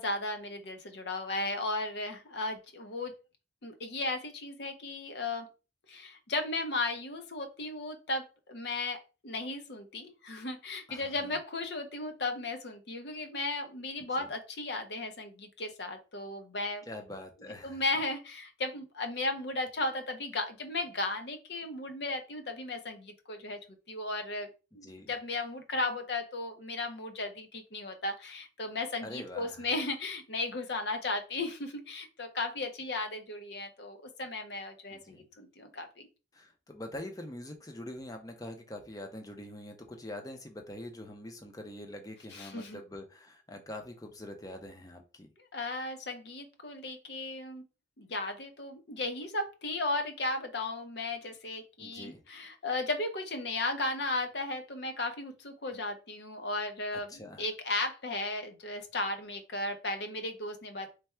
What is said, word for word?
ज़्यादा मेरे दिल से जुड़ा हुआ है और अ, ज वो उम, ये ऐसी चीज़ है कि अ, जब मैं मायूस होती हूँ तब मैं नहीं सुनती। फिर जब मैं खुश होती हूँ तब मैं सुनती हूँ क्योंकि मैं मेरी बहुत जी, अच्छी यादें हैं संगीत के साथ तो मैं क्या बात है! तो मैं जब अ, मेरा मूड अच्छा होता है तभी गा जब मैं गाने के मूड में रहती हूँ तभी मैं संगीत को जो है छूती हूँ और जी, जब मेरा मूड खराब होता है तो मेरा मूड जल्दी ठीक नहीं होता। तो मैं अरे संगीत को वाह! उसमें नहीं घुसाना चाहती। तो काफ़ी अच्छी यादें जुड़ी हैं तो उस समय मैं जो है जी। संगीत सुनती हूँ काफ़ी। तो बताइए फिर म्यूज़िक से जुड़ी हुई आपने कहा कि काफ़ी यादें जुड़ी हुई हैं, तो कुछ यादें ऐसी बताइए जो हम भी सुनकर ये लगे कि हाँ मतलब अ, काफ़ी खूबसूरत यादें हैं आपकी? अ, संगीत को लेके यादें तो यही सब थी और क्या बताऊँ मैं जैसे जी, कि अ, जब भी कुछ नया गाना आता है तो मैं काफ़ी उत्सुक हो जाती हूँ और अ, अच्छा, एक ऐप है जो है स्टार मेकर पहले मेरे एक दोस्त ने बत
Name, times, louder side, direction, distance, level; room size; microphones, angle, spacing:
voice 1, 0.0-3.1 3.6-5.5 5.9-16.8 17.6-23.6 23.9-24.5 24.7-36.1 42.3-42.8 45.5-47.6 48.0-60.9, left 2 dB, 65° left, 0.7 m, -35 dB
voice 2, 10.9-11.3 14.2-14.3 16.9-17.8 24.8-25.1 29.0-29.7 34.9-35.3 36.3-45.3 51.8-52.2 57.1-57.4, left 1 dB, 20° left, 0.6 m, -44 dB
3.3 x 2.3 x 4.3 m
head